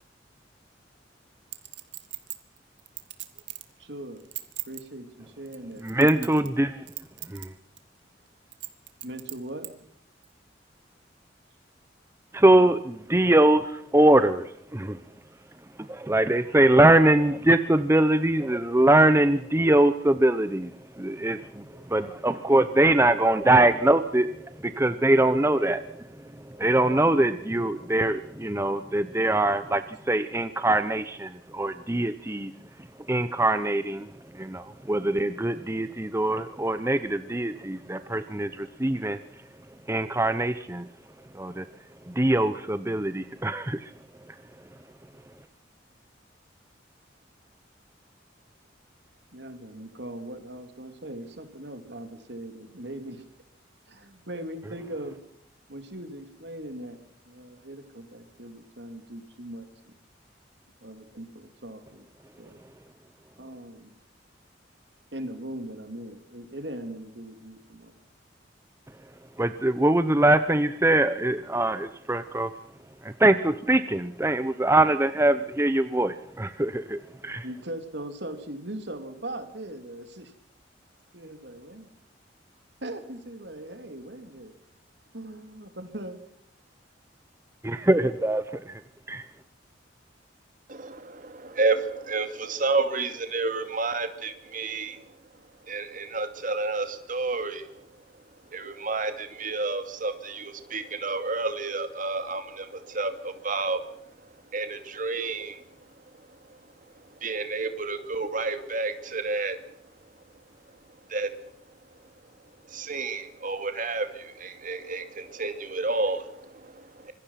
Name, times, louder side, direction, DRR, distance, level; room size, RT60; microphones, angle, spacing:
Chink clink, 1.5-3.7 4.2-4.8 5.5-6.6 6.9-7.5 7.8-7.9 8.5-9.7 10.2-10.3, right 17 dB, 80° right, 2.3 m, -38 dB
voice 1, 3.8-4.2 4.7-5.9 9.0-9.7 21.7-21.9 26.5-26.6 49.3-53.2 53.9-55.2 55.7-57.0 57.3-59.9 60.8-62.1 62.4-62.6 63.4-63.9 65.1-67.9 77.4-80.3 81.1-81.9 82.8-84.5 85.1-86.2, right 1 dB, 65° right, 7 dB, 3.4 m, -40 dB
voice 2, 5.8-6.9 7.2-7.5 12.3-15.0 15.8-32.5 32.8-39.2 39.9-40.9 41.3-41.7 42.1-43.9 44.3-44.4 69.4-72.5 73.0-77.5 87.6-88.8 89.1-89.3, right 1 dB, 15° right, 11 dB, 0.8 m, -23 dB
voice 3, 90.7-95.1 95.6-98.0 98.5-105.9 106.1-106.6 106.9-109.7 111.1-111.5 112.7-117.1, right 3 dB, 45° right, 8 dB, 2.5 m, -31 dB
26.0 x 21.5 x 5.9 m, 0.71 s
head